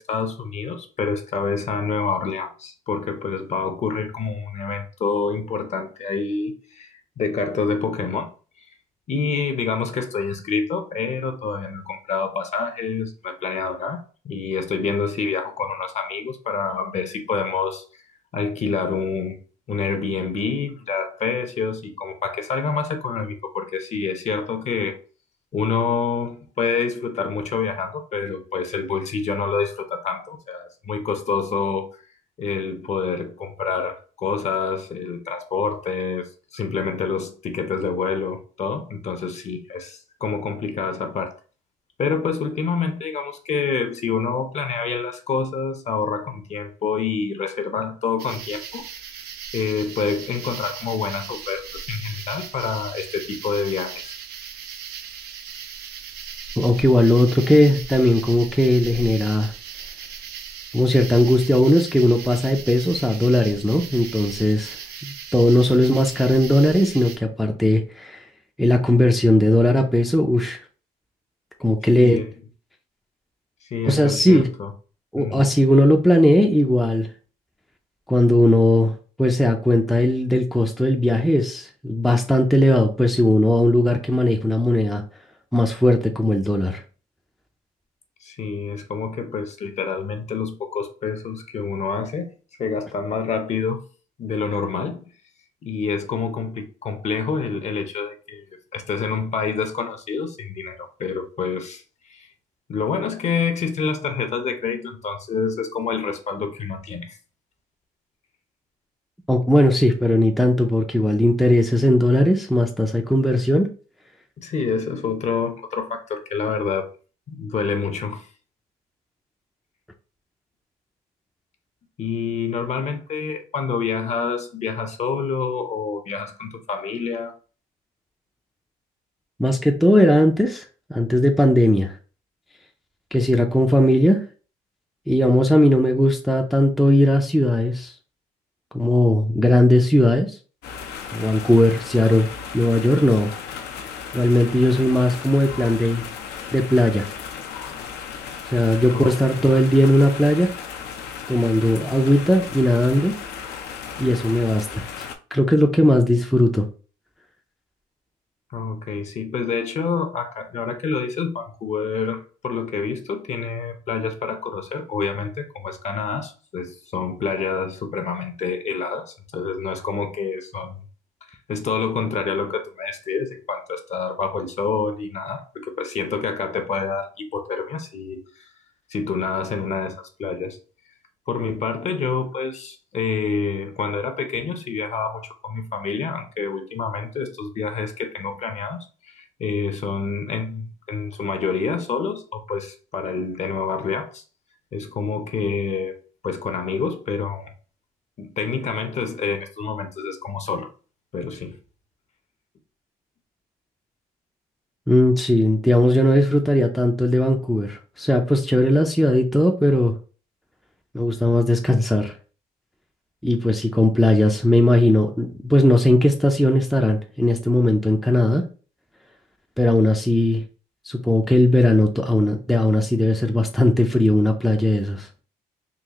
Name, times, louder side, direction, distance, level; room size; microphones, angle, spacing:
voice 1, 0.0-6.9 7.2-8.3 9.1-17.8 18.3-19.4 19.7-25.0 25.5-31.9 32.4-41.4 42.0-48.9 49.5-54.1 72.0-72.3 73.7-74.7 75.2-75.5 88.2-92.3 92.6-93.8 94.2-95.1 95.6-98.5 98.7-101.8 102.1-102.3 102.7-107.2 114.4-116.9 117.3-118.3 122.0-127.3 148.9-149.5 158.5-170.8 171.5-178.5 178.9-180.6 181.3-194.2 194.7-196.0 196.2-197.5 198.2-200.7 201.1-201.6, left 5 dB, 40° left, 0.7 m, -27 dB
sound 1, 48.2-67.2, right 7 dB, 75° right, 0.6 m, -38 dB
voice 2, 56.6-59.5 60.7-64.8 65.0-68.2 68.6-70.6 71.6-72.2 73.9-74.5 75.1-77.1 78.1-85.0 85.5-86.8 109.3-113.7 129.4-130.6 130.9-131.9 133.1-134.2 135.1-137.9 138.7-140.3 141.1-142.3 142.5-143.3 144.1-146.0 146.5-147.1 148.4-150.5 151.3-153.1 154.0-156.7 204.9-209.9 210.9-212.1 213.2-218.4 219.6-220.4 220.9-225.1, left 1 dB, ahead, 0.4 m, -18 dB
sound 2, 140.6-155.2, left 7 dB, 80° left, 0.6 m, -35 dB
3.9 x 2.4 x 2.9 m
cardioid pair, 110°, 17 cm